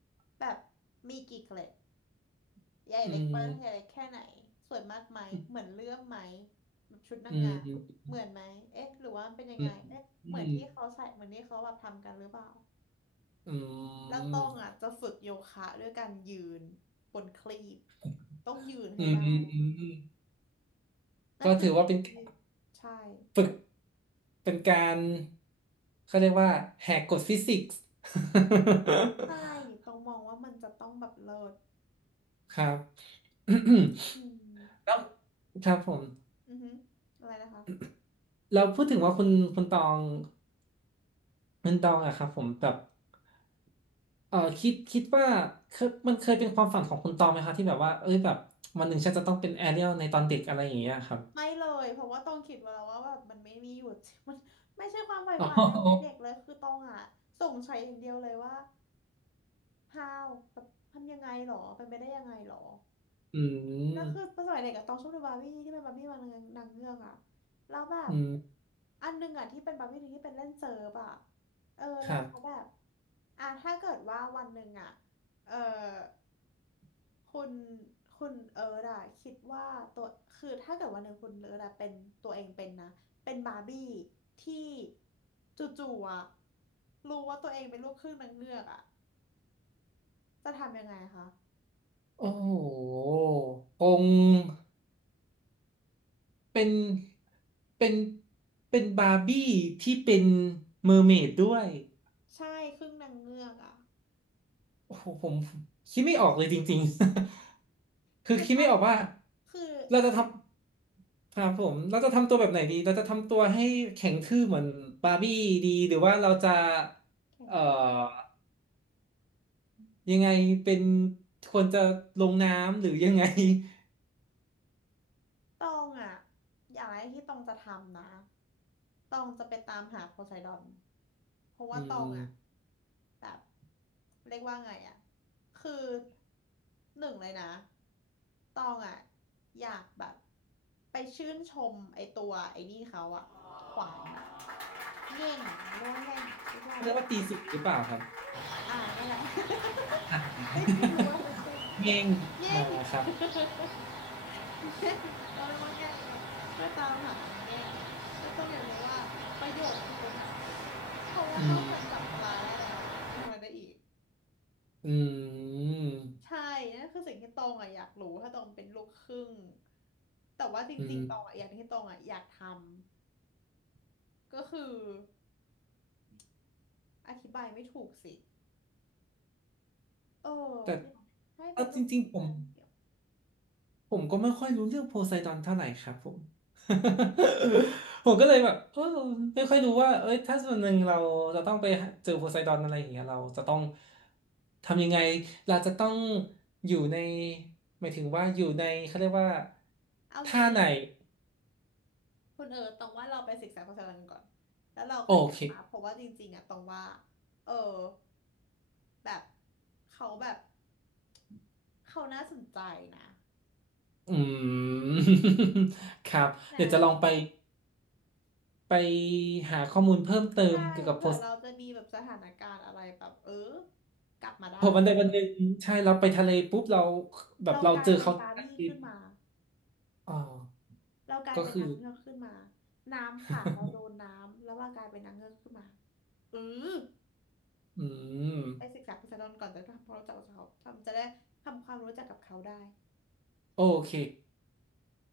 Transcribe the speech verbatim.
แบบมีกี่เกล็ดใหญ่อืเล็กมากใหญ่มเล็กแค่ไหนสวยมากไหมเหมือนเลื่อมไหมแบบชุดนางงามอืมอืเหมือนไหมเอ๊ะหรือว่ามันเป็นยังไงมเอ๊ะอืมเหมือนที่เขาใส่เหมือนที่เขาแบบทำกันหรือเปล่าอืแล้วตองอ่ะมจะฝึกโยคะด้วยการยืนบนคลีปต้องยืนให้ได้อืมอืมอืมอืมก็นั่นคือถือว่าเป็นสิ่งที่ใช่ฝึกเป็นการเขาเรียกว่าแหกกฎฟิสิกส์ ใช่ต้องมองว่ามันจะต้องแบบเลิศครับ อืมแล้วครับผมอือฮึอะไรนะคะเราพูดถึงว่าคุณคุณตองคุณตองอะครับผมแบบเออคิดคิดว่าเคยมันเคยเป็นความฝันของคุณตองไหมครับที่แบบว่าเอ้ยแบบวันหนึ่งฉันจะต้องเป็นแอเรียลในตอนเด็กอะไรอย่างเงี้ยครับไม่เลยเพราะว่าต้องคิดไว้แล้วว่าแบบมันไม่มีหยุดมันไม่ใช่ความใฝ่อ๋ฝันตั้งแต่เด็อกเลยคือต้องอ่ะสงสัยอย่างเดียวเลยว่า how แบบทำยังไงหรอเป็นไปได้ยังไงหรออืแล้วคือมสมัยเด็กอะต้องชอบดูบาร์บี้ที่เป็นบาร์บี้วางนางนางเงือกอะแล้วแบบอืมอันหนึงอะที่เป็นบาร์บี้ที่เป็นเล่นเซิร์ฟอะเออแล้วเขาแบครับบอ่ะถ้าเกิดว่าวันหนึ่งอะเออ คุณคุณเอิร์ธอะคิดว่าตัวคือถ้าเกิดวันหนึ่งคุณเอิร์ธอะเป็นตัวเองเป็นนะเป็นบาร์บี้ที่จู่ๆอะรู้ว่าตัวเองเป็นลูกครึ่งนางเงือกอะจะทำยังไงคะโอ้โหคงเป็นเป็นเป็นบาร์บี้ที่เป็นเมอร์เมดด้วยใช่ครึ่งนางเงือกอะโอ้โหผมคิดไม่ออกเลยจริงๆคือคือถ้าคิดไม่ออกว่าคืออ่ะเราจะทำครับผมเราจะทำตัวแบบไหนดีเราจะทำตัวให้แข็งทื่อเหมือนบาร์บี้ดีหรือว่าเราจะเอ่อ แข่งขึ้นยังไงเป็นควรจะลงน้ำหรือยังไง ตองอะอย่างไรที่ตองจะทำนะตองจะไปตามหาโพไซดอนเพราะ อืว่าตองอะมแบบเรียกว่าไงอะคือหนึ่งเลยนะ ตองอ่ะอยากแบบไปชื่นชมไอตัวไอ้นี่เขาอ่ะขวานอ่ะแง่งเรียกว่าแง่งไม่ใช่เรียกว่าตีสุดหรือเปล่าครับอ่านั่นแหละ อ่ะ เอ้ยไม่รู้ว่ามันชื่อเง่งแง่อ่างครับแง่งเราเรียกว่าแง่งเพื่อตามหาแง่งก็ต้องอยากรู้ว่าประโยชน์คืออะไรเพราะว่าอืนอกจากจับมปลาได้แล้วทำอะไรได้อีก อืมใช่นั่นคือสิ่งที่ตองอ่ะอยากรู้ถ้าตองเป็นลูกครึ่งแต่ว่าจอืริงๆตองมอ่ะอย่างที่ตองอ่ะอยากทำก็คืออธิบายไม่ถูกสิเออแต่อยากให้เป็เอานลูกครึ่งจริงๆผมแบบเดียวผมก็ไม่ค่อยรู้เรื่องโพไซดอนเท่าไหร่ครับผมผมก็เลยแบบเออไม่ค่อยรู้ว่าเอ้ยถ้าส่วนหนึ่งเราจะต้องไปเจอโพไซดอนอะไรอย่างเงี้ยเราจะต้องทำยังไงเราจะต้องอยู่ในหมายถึงว่าอยู่ในเขาเรียกว่าเอางี้ท่าไหนคุณเออตองว่าเราไปศึกษาภาษาอังกฤษก่อนแล้วเราโอค่อยกลัเค บมาเพราะว่าจริงๆอ่ะตองว่าเออแบบเขาแบบเขาน่าสนใจนะอืมครับเดี๋ยวนะ จะลองไปไปหาข้อมูลเพิ่มเติมใช่เกี่ยวกับโพสเผื่อเราจะมีแบบสถานการณ์อะไรแบบเออกลับมาได้ผมวันใดวันหนึ่งใช่เราไปทะเลปุ๊บเราแบบเราเรากลายเป็นเจอเขาบาร์บี้ขึ้นมาอ๋อเรากลายก็คือเป็นนางเงือกขึ้นมาน้ำขาเราโดนน้ำแล้วเรากลายเป็นนางเงือกขึ้นมาเอออืมไปศึกษาโพไซดอนก่อนจะทำความรู้จักกับเขาทำจะได้ทำความรู้จักกับเขาได้โอเค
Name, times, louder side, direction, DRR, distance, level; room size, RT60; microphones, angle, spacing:
voice 1, 1.0-1.7 2.9-6.5 6.9-7.7 8.1-10.0 10.3-12.5 14.1-16.8 17.1-17.8 18.5-19.5 21.4-21.7 22.1-22.3 22.7-23.3 29.3-31.5 34.1-34.7 36.5-36.8 37.2-37.7 51.3-57.1 57.4-58.6 59.9-60.4 60.9-62.8 63.9-67.2 67.7-68.1 69.0-71.2 71.8-72.7 73.4-74.9 75.5-76.1 77.3-82.9 83.3-84.1 84.4-84.9 85.6-86.3 87.0-88.8 90.4-91.3 102.3-103.8 108.3-108.7 109.5-110.1 117.4-117.9 125.6-126.2 126.7-128.2 129.1-130.8 131.6-132.3 133.2-133.4 134.3-134.9 135.5-136.1 137.0-137.6 138.6-139.0 139.5-140.1 140.9-143.3 143.8-144.2 145.1-146.9 148.7-150.0 150.5-151.9 152.4-152.8 153.1-153.7 154.2-159.1 159.4-160.5 161.1-163.7 166.2-169.6 170.4-172.8 174.3-175.0 177.0-178.2 180.2-181.0 181.4-181.8 182.2-182.6 200.1-200.6 202.4-204.2 204.8-205.2 205.5-207.0 207.5-207.9 209.0-209.2 209.9-210.4 211.9-213.2 216.5-216.8 220.5-223.7 224.2-224.8 227.5-229.2 231.1-232.5 232.9-235.7 236.3-236.9 238.6-241.2 241.5-242.7, left 5 dB, 55° left, 6 dB, 0.4 m, -40 dB
voice 2, 3.1-3.5 7.3-7.8 8.1-8.2 9.6-9.7 10.2-10.6 13.5-14.4 18.0-18.1 19.0-20.0 21.4-22.1 23.4-23.5 24.5-25.3 26.1-27.7 28.0-29.5 32.5-33.2 33.5-34.2 34.9-35.1 35.6-36.1 37.7-37.8 38.5-40.3 41.6-42.8 44.3-48.4 48.7-51.2 55.4-56.0 63.3-64.1 68.1-68.4 72.1-72.2 92.2-94.5 96.5-97.0 97.8-98.2 98.7-101.8 104.9-105.6 105.9-107.5 108.3-109.1 109.9-110.3 111.4-116.9 117.5-118.2 120.1-121.1 121.4-123.7 131.7-132.2 146.8-148.0 150.5-151.1 151.8-153.0 161.4-161.8 164.8-166.1 170.8-171.1 180.7-180.8 181.6-182.5 183.9-186.2 186.7-193.7 194.6-196.3 196.6-197.5 197.8-199.5 200.2-200.9 205.1-205.3 214.1-217.2 218.7-221.1 224.6-228.2 228.6-228.7 230.1-230.5 231.4-231.7 233.3-233.7 237.8-238.6 243.6-244.1, right 3 dB, 30° right, 5 dB, 0.3 m, -27 dB
Applause, 143.1-151.8, left 1 dB, 5° right, 0.9 m, -44 dB
sound 1, 148.3-163.3, right 1 dB, 60° right, 1.1 m, -41 dB
2.3 x 2.2 x 2.8 m, 0.33 s
head